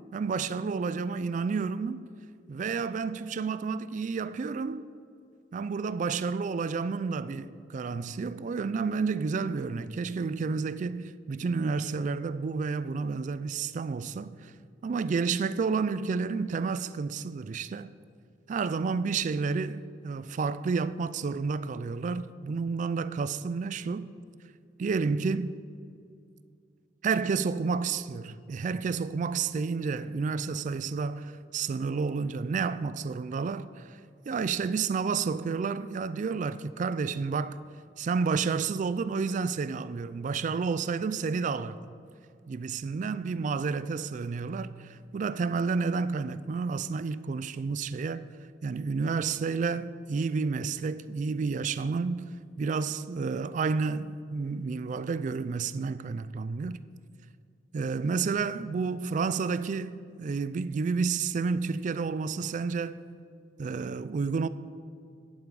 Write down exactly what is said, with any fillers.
Ben başarılı olacağıma inanıyorum. Veya ben Türkçe matematik iyi yapıyorum. Ben burada başarılı olacağımın da bir garantisi yok. O yönden bence güzel bir örnek. Keşke ülkemizdeki bütün üniversitelerde bu veya buna benzer bir sistem olsa. Ama gelişmekte olan ülkelerin temel sıkıntısıdır işte. Her zaman bir şeyleri farklı yapmak zorunda kalıyorlar. Bundan da kastım ne şu? Diyelim ki herkes okumak istiyor. E herkes okumak isteyince, üniversite sayısı da sınırlı olunca ne yapmak zorundalar? Ya işte bir sınava sokuyorlar. Ya diyorlar ki kardeşim bak sen başarısız oldun o yüzden seni almıyorum. Başarılı olsaydım seni de alırdım gibisinden bir mazerete sığınıyorlar. Bu da temelde neden kaynaklanıyor? Aslında ilk konuştuğumuz şeye, yani üniversiteyle iyi bir meslek, iyi bir yaşamın biraz e, aynı minvalde görülmesinden kaynaklanıyor. E, mesela bu Fransa'daki e, bir, gibi bir sistemin Türkiye'de olması sence e, uygun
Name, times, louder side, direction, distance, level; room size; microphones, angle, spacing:
voice 1, 0.1-2.1 2.5-4.9 5.5-14.5 14.8-17.9 18.5-24.1 24.8-25.6 27.0-34.0 34.3-37.6 38.0-41.8 42.5-48.3 48.6-52.3 52.6-56.8 57.7-63.0 63.6-64.5, right 5 dB, 40° right, 0.3 m, -30 dB
10.5 x 8.5 x 4.7 m
head